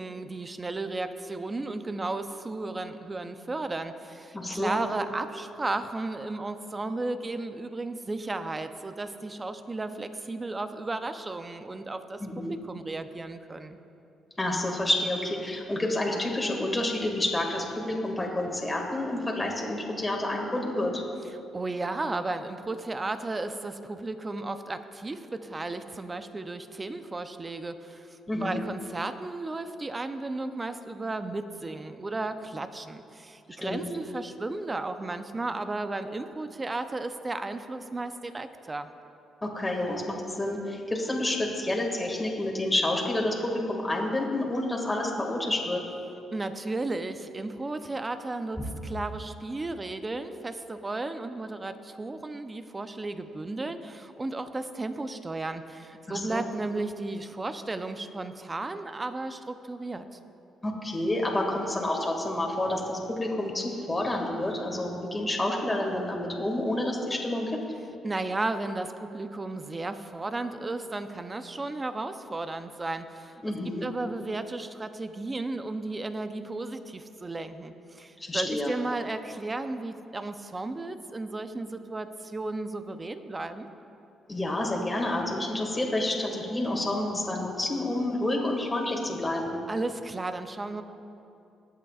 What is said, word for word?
die schnelle Reaktionen und genaues Zuhören Hören fördern. Ach so. Klare Absprachen im Ensemble geben übrigens Sicherheit, sodass die Schauspieler flexibel auf Überraschungen und auf das Mhm. Publikum reagieren können. Ach so, verstehe, okay. Und gibt es eigentlich typische Unterschiede, wie stark das Publikum bei Konzerten im Vergleich zu Impro-Theater eingebunden wird? Oh ja, beim Impro-Theater ist das Publikum oft aktiv beteiligt, zum Beispiel durch Themenvorschläge. Bei Mhm. Konzerten läuft die Einbindung meist über Mitsingen oder Klatschen. Die Grenzen Stimmt. verschwimmen da auch manchmal, aber beim Impro-Theater ist der Einfluss meist direkter. Okay, ja, das macht Sinn. Gibt es denn spezielle Techniken, mit denen Schauspieler das Publikum einbinden, ohne dass alles chaotisch wird? Natürlich. Impro-Theater nutzt klare Spielregeln, feste Rollen und Moderatoren, die Vorschläge bündeln und auch das Tempo steuern. Ach So bleibt so. nämlich die Vorstellung spontan, aber strukturiert. Okay, aber kommt es dann auch trotzdem mal vor, dass das Publikum zu fordernd wird? Also, wie gehen Schauspieler denn dann damit um, ohne dass die Stimmung kippt? Naja, wenn das Publikum sehr fordernd ist, dann kann das schon herausfordernd sein. Es gibt aber Mhm. bewährte Strategien, um die Energie positiv zu lenken. Soll ich dir Verstehe. mal erklären, wie Ensembles in solchen Situationen souverän bleiben? Ja, sehr gerne. Also mich interessiert, welche Strategien Ensembles da nutzen, um ruhig und freundlich zu bleiben. Alles klar, dann schauen wir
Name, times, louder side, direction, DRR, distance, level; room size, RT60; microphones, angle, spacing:
voice 1, 0.0-12.2 12.5-13.8 21.5-38.9 46.3-60.2 68.0-73.4 73.8-83.7 89.7-90.8, right 2 dB, 25° right, 9 dB, 0.7 m, -34 dB
voice 2, 4.3-4.8 12.2-12.6 14.4-20.9 28.3-28.6 33.6-33.9 39.4-45.8 56.1-56.4 60.6-67.6 73.4-73.9 78.2-78.7 84.3-89.6, left 1 dB, 15° left, 0 dB, 2.1 m, -29 dB
21.0 x 8.6 x 2.5 m, 2.7 s
cardioid pair, 90°, 0 cm